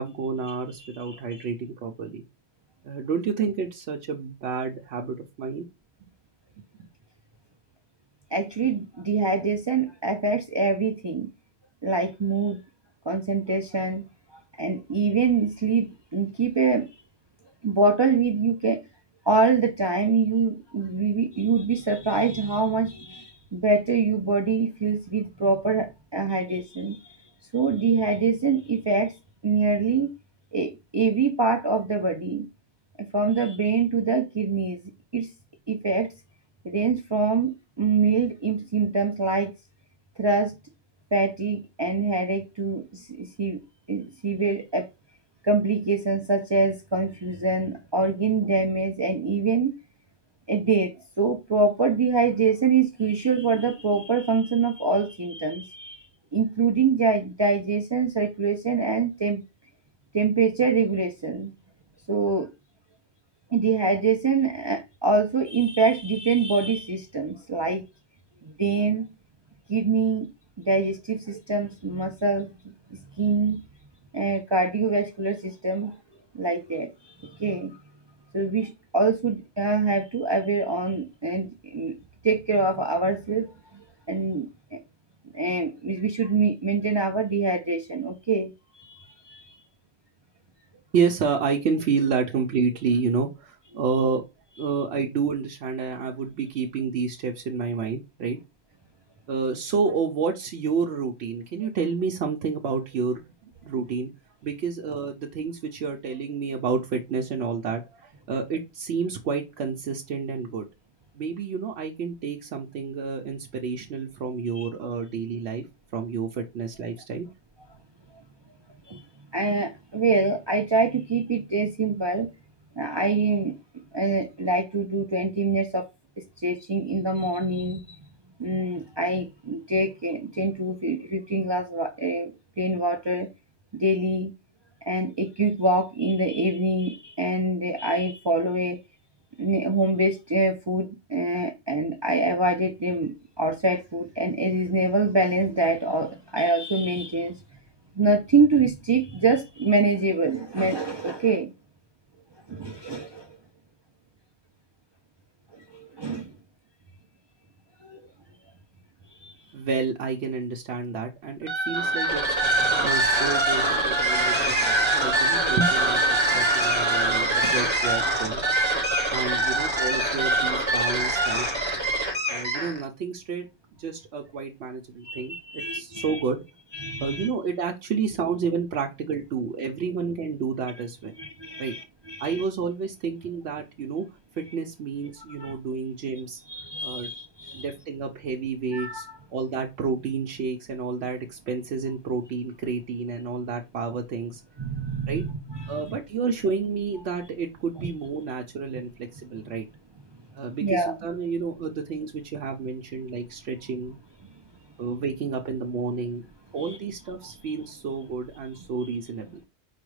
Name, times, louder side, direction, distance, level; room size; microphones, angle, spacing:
voice 1, 0.0-2.2 2.8-5.6 6.8-6.9 90.9-94.2 94.6-98.4 99.3-104.1 104.4-110.7 111.1-115.7 115.9-117.3 159.5-162.4 162.8-168.4 169.1-171.5 172.3-173.5 173.8-176.4 177.0-181.2 181.6-181.7 182.2-184.0 184.4-186.4 186.8-187.1 187.5-189.1 189.3-194.4 195.1-195.2 195.7-199.7 200.3-204.0 204.8-206.2 206.5-209.3, right 5 dB, 75° right, 0.9 m, -29 dB
voice 2, 1.1-1.4 8.3-11.3 11.8-12.6 13.1-14.0 14.6-16.9 17.6-18.8 19.3-27.0 27.5-29.1 29.4-30.1 30.5-32.5 33.0-34.8 35.1-35.3 35.7-36.1 36.6-39.5 40.2-40.6 41.1-43.6 43.9-44.9 45.4-49.7 50.5-56.0 56.3-59.4 60.1-61.5 62.1-62.5 63.5-67.8 68.4-69.1 69.7-70.3 70.7-72.5 72.9-73.6 74.1-75.9 76.3-76.9 77.2-77.8 78.3-81.9 82.2-83.5 83.7-83.8 84.1-84.8 85.3-89.6 114.6-114.7 118.1-118.2 118.9-119.0 119.3-122.3 122.8-123.5 123.9-125.9 126.4-128.0 128.4-132.3 132.6-133.3 133.7-134.3 134.9-138.8 139.4-147.3 148.0-151.5 152.5-153.3 155.5-156.3 157.8-158.0 159.2-159.3 162.7-162.9 165.1-165.2 175.0-176.2 176.7-177.3 181.2-182.4 185.4-185.5 186.5-187.6 188.7-189.0 194.6-196.0 200.6-200.9 206.6-206.8 207.5-207.6, right 3 dB, 45° right, 0.3 m, -25 dB
sound 1, 161.4-172.8, right 2 dB, 25° right, 0.9 m, -23 dB
4.9 x 2.2 x 4.6 m
omnidirectional pair, 1.1 m